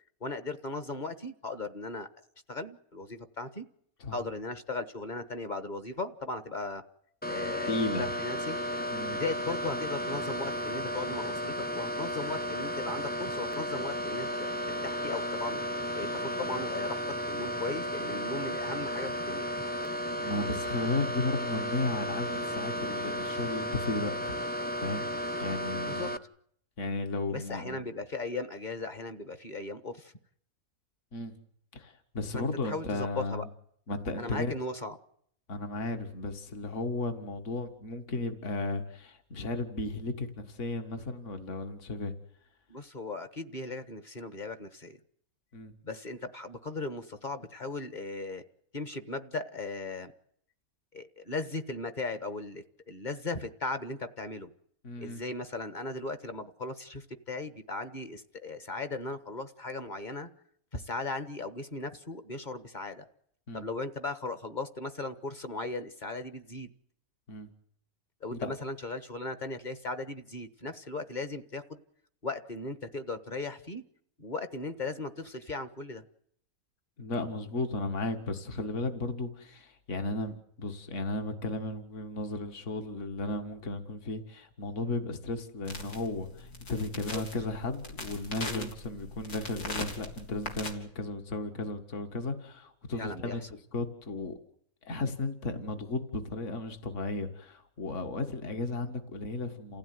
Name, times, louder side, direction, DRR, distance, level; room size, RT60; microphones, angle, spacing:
voice 1, 0.2-2.1 2.5-3.7 4.1-6.8 7.3-8.6 9.1-14.5 14.8-15.6 15.9-17.0 17.3-19.5 25.2-25.5 25.8-26.1 27.3-30.1 32.3-33.4 34.2-35.0 42.7-45.0 45.8-48.4 48.7-50.1 50.9-54.5 55.0-60.3 60.7-63.0 63.5-66.7 68.2-71.8 72.2-73.8 74.2-76.0 87.1-87.2 88.5-88.7 93.0-93.4, left 3 dB, 30° left, 10 dB, 1.4 m, -37 dB
sound 1, 7.2-26.2, equal, 10° left, 0.7 m, -34 dB
voice 2, 7.7-8.1 8.9-9.2 20.2-24.3 24.8-25.1 25.4-26.1 26.8-27.8 31.1-31.3 31.7-33.5 33.9-34.5 35.5-42.1 45.5-45.7 54.8-55.2 63.5-63.7 67.3-67.5 68.3-68.5 77.0-94.4 94.8-99.8, left 2 dB, 50° left, 6 dB, 2.2 m, -34 dB
sound 2, 85.7-90.7, left 2 dB, 90° left, 3.8 m, -41 dB
29.0 x 15.5 x 9.5 m, 0.68 s
omnidirectional pair, 1.6 m